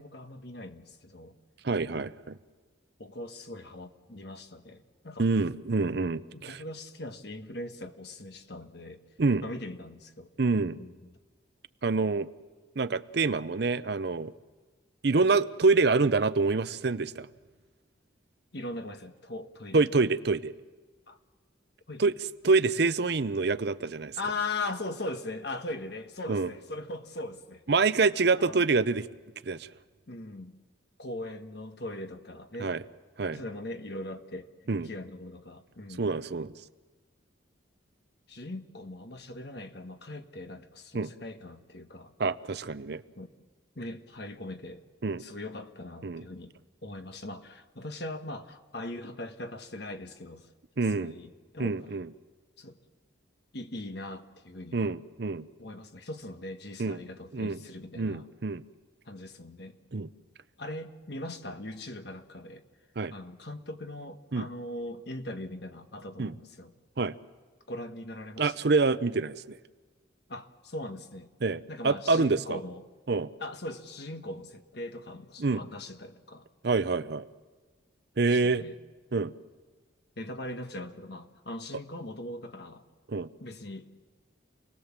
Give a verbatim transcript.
僕あんま見ないんですけど、はいはいはい。僕はすごいハマりましたね。なんか、うん、うん、うん。僕が好きな人インフルエンサーがおすすめしてたんで、まあ、見うん、てみたんですけど、うん。あの、なんかテーマもね、あの、いろんなトイレがあるんだなと思いませんでした。いろんな、ごめんなさい、ト、トイレ。トイ、トイレ、トイレ。あ、トイレ。トイ、トイレ清掃員の役だったじゃないですか。ああ、そうそうですね。あ、トイレね。そうですね。うん。それもそうですね。毎回違ったトイレが出てきてたじうん。公園のトイレとかゃん。はね、い。はい。それもね、いろいろあって、嫌いうん。なものが、うん。そうなんです、そうなんです。主人公もあんま喋らないから、まあ、かえって、なんていうか、その世うん。界観っていうか、あ、確かにね。もうね、入り込めて、うん。すごい良かったなっていうふううん。に思いました。まあ、私は、まあ、ああいう働き方してないですけど、さうん。すがに。でうん。も、うん。そういい、いいなっていうふうにうん。うん。思います。まあ、一つのね、人生のありうん。方を提示するみたいなうん。うん。感じですもんね。うん。あれ、見ました？ YouTube かなんかで。はい。あの、監督の、あうん。の、インタビューみたいなのあったとうん。思うんですよ。はい。ご覧になられまあ、した？それは見てないですね。あ、そうなんですね。ええ。なんかまあ、あ、あるん主人ですか？公の、うん。あ、そうです。主人公の設定とかもちょっとまあ出うん。してたりとかはいはいはい。しええ。て、うん。ネタバレになっちゃいますけど、まあ、あの主人公はもともとだから、うん。別に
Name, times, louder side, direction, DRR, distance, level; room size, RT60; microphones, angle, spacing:
voice 1, 0.0-1.4 3.0-5.3 6.3-9.0 9.4-10.3 10.8-11.2 18.5-19.9 21.1-21.2 21.9-22.0 24.2-27.6 28.4-28.7 30.1-30.6 31.0-32.7 33.3-34.5 34.8-36.1 38.3-42.1 43.2-43.3 43.7-44.8 45.2-46.5 46.8-50.5 50.9-51.7 52.6-52.8 53.5-54.9 55.6-58.3 59.0-59.8 60.6-62.6 63.1-66.7 67.7-68.7 70.3-71.3 71.7-72.8 73.4-76.5 78.3-78.8 80.2-82.8 83.4-84.0, left 2 dB, 55° left, 7 dB, 1.4 m, -40 dB
voice 2, 1.6-2.4 5.2-6.6 9.2-9.5 10.4-10.8 11.8-12.3 12.8-14.3 15.0-17.3 19.7-20.5 22.0-22.1 22.4-24.2 26.3-26.5 27.7-29.1 29.5-29.7 32.6-32.8 33.2-33.4 34.7-34.9 36.0-36.5 40.9-41.1 42.2-43.0 45.0-45.2 46.0-46.2 50.8-51.1 51.6-52.1 54.7-55.5 56.8-57.0 57.3-57.6 58.0-58.6 59.9-60.1 63.0-63.1 64.3-64.5 66.2-66.3 67.0-67.2 68.4-69.6 71.4-72.6 73.1-73.3 75.4-75.6 76.6-77.3 78.2-78.7 79.1-79.3 83.1-83.3, right 3 dB, 55° right, 14 dB, 0.6 m, -26 dB
28.5 x 19.5 x 7.4 m, 1.4 s
head